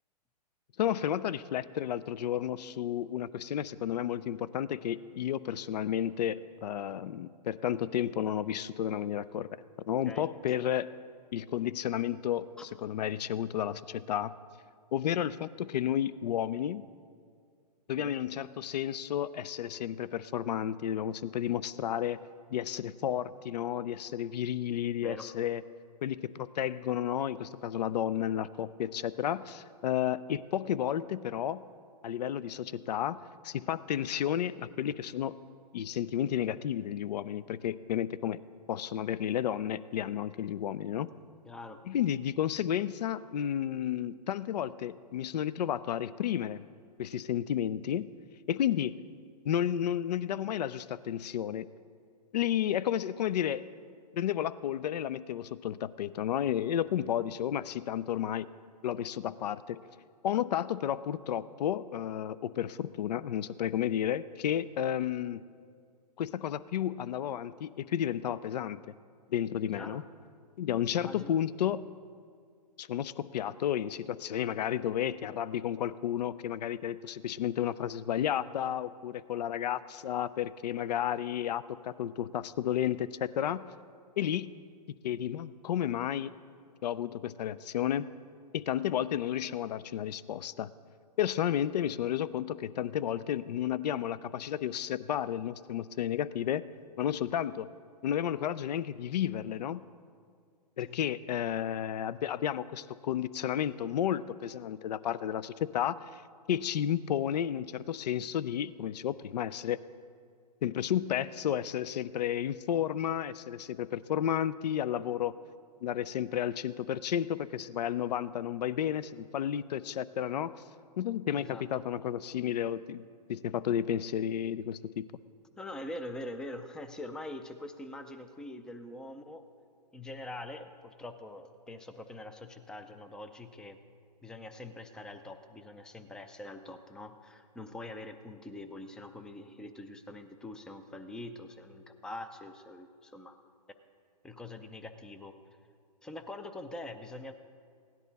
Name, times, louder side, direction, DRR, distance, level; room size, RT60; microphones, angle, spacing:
voice 1, 0.8-6.4 6.6-9.5 9.9-10.9 11.3-14.3 14.9-16.8 17.9-22.2 22.5-25.6 26.0-31.6 32.0-35.3 35.7-38.4 38.7-41.1 41.9-46.6 47.0-48.1 48.5-48.9 49.4-51.7 52.3-53.7 54.1-58.5 58.8-59.8 60.2-65.4 66.2-68.8 69.3-70.0 70.6-71.8 72.8-83.7 84.2-84.5 85.0-86.3 86.8-88.1 88.5-90.7 91.2-96.6 97.0-97.7 98.0-99.8 100.8-106.2 106.5-109.8 110.6-115.3 115.8-120.5 121.0-123.0 123.3-125.1, left 10 dB, 75° left, 17 dB, 0.4 m, -32 dB
voice 2, 41.4-41.8 69.7-70.0 71.0-71.4 100.8-101.0 121.4-121.9 125.6-129.4 129.9-133.8 134.2-143.4 144.2-145.4 146.0-147.3, left 1 dB, 5° left, 9 dB, 0.3 m, -44 dB
16.5 x 10.5 x 4.0 m, 2.1 s
hypercardioid pair, 135°, 21 cm